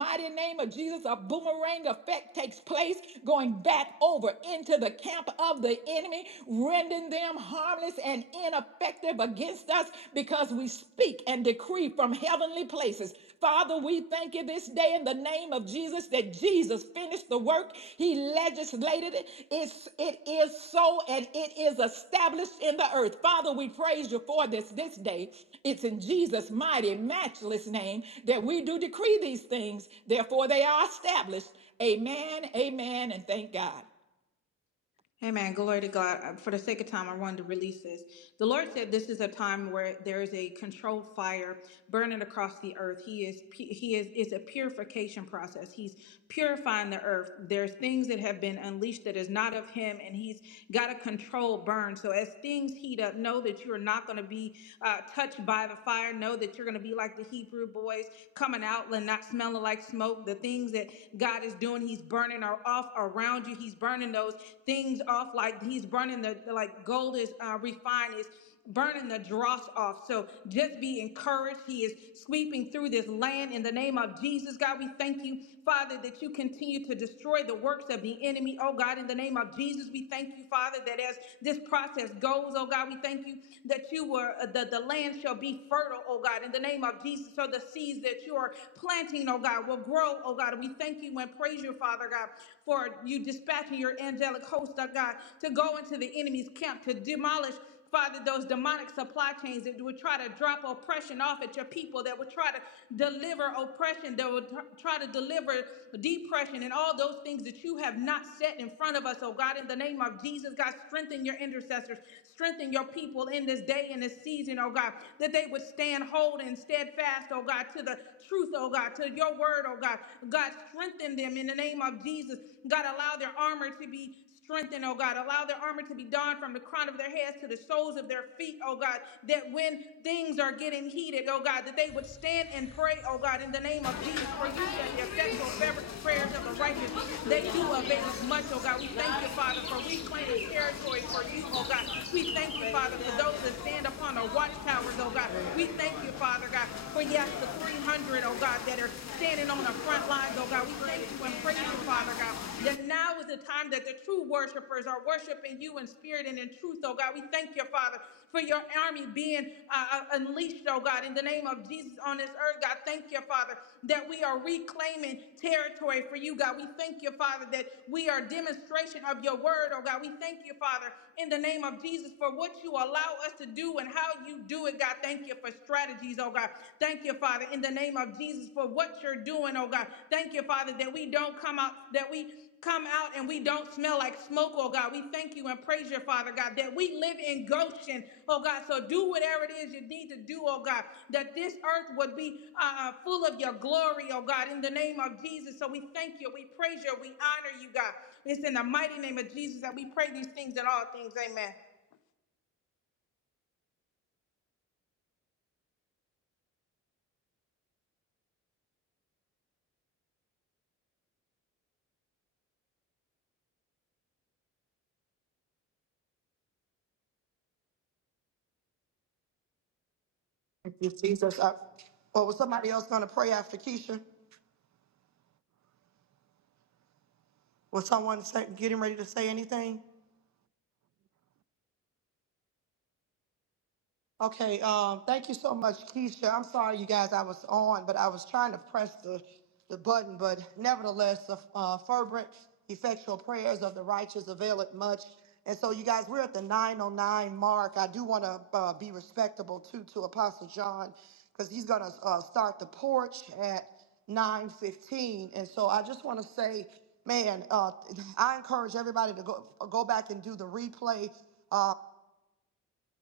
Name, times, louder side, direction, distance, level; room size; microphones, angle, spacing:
voice 1, 0.0-13.1 13.4-31.5 31.8-33.8, right 4 dB, 20° right, 0.7 m, -30 dB
voice 2, 35.2-68.3 68.6-97.6 97.9-102.6 102.9-122.4 122.6-124.1 124.5-136.9 137.2-148.9 149.2-158.0 158.3-182.3 182.6-188.0 188.3-198.0 198.2-201.5, left 12 dB, 85° left, 1.4 m, -33 dB
sound 1, 131.9-145.6, left 3 dB, 20° left, 2.3 m, -45 dB
sound 2, 133.8-152.8, left 9 dB, 60° left, 1.5 m, -37 dB
voice 3, 220.8-221.6 222.1-224.0 227.7-229.8 234.2-239.2 239.7-242.3 242.7-245.1 245.5-253.6 254.1-256.7 257.1-261.1 261.5-261.7, right 11 dB, 65° right, 0.9 m, -31 dB
28.5 x 22.0 x 5.3 m
cardioid pair, 90°, 30 cm